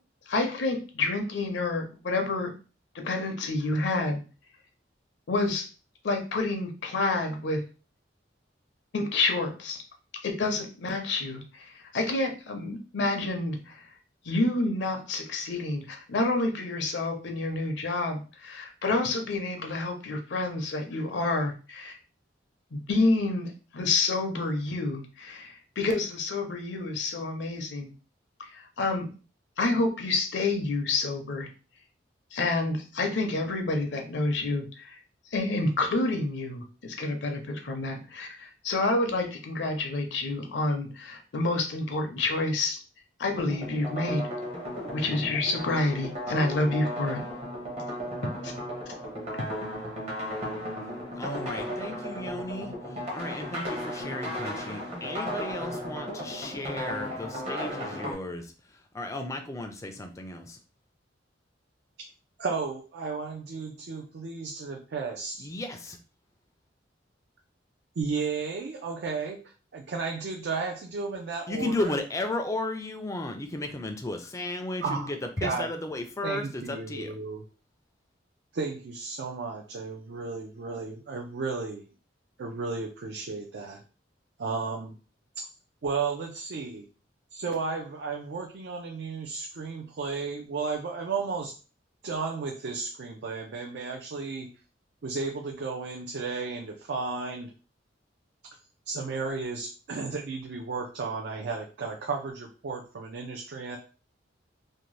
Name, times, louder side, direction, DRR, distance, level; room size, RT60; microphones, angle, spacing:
voice 1, 0.3-2.5 2.9-4.2 5.3-5.6 6.0-7.6 8.9-9.8 10.2-13.8 14.3-22.0 22.7-27.9 28.4-29.1 29.6-31.5 32.3-35.0 35.3-42.8 43.2-44.2 44.9-47.2 48.4-48.5, left 2 dB, 70° left, 4 dB, 0.5 m, -28 dB
sound 1, 43.4-58.1, equal, 35° right, 0.8 m, -35 dB
voice 2, 51.2-52.7 53.1-58.5 58.9-60.6 65.4-65.7 71.5-77.1, left 2 dB, 15° left, 5 dB, 0.3 m, -34 dB
voice 3, 62.4-65.5 68.0-72.0 74.8-75.1 75.4-75.7 76.2-77.4 78.5-81.9 82.4-83.8 84.4-84.9 85.4-85.5 85.8-86.9 87.3-91.5 92.0-94.5 95.0-97.5 98.9-103.8, right 4 dB, 65° right, 1 dB, 0.4 m, -33 dB
2.6 x 2.1 x 3.1 m, 0.35 s
head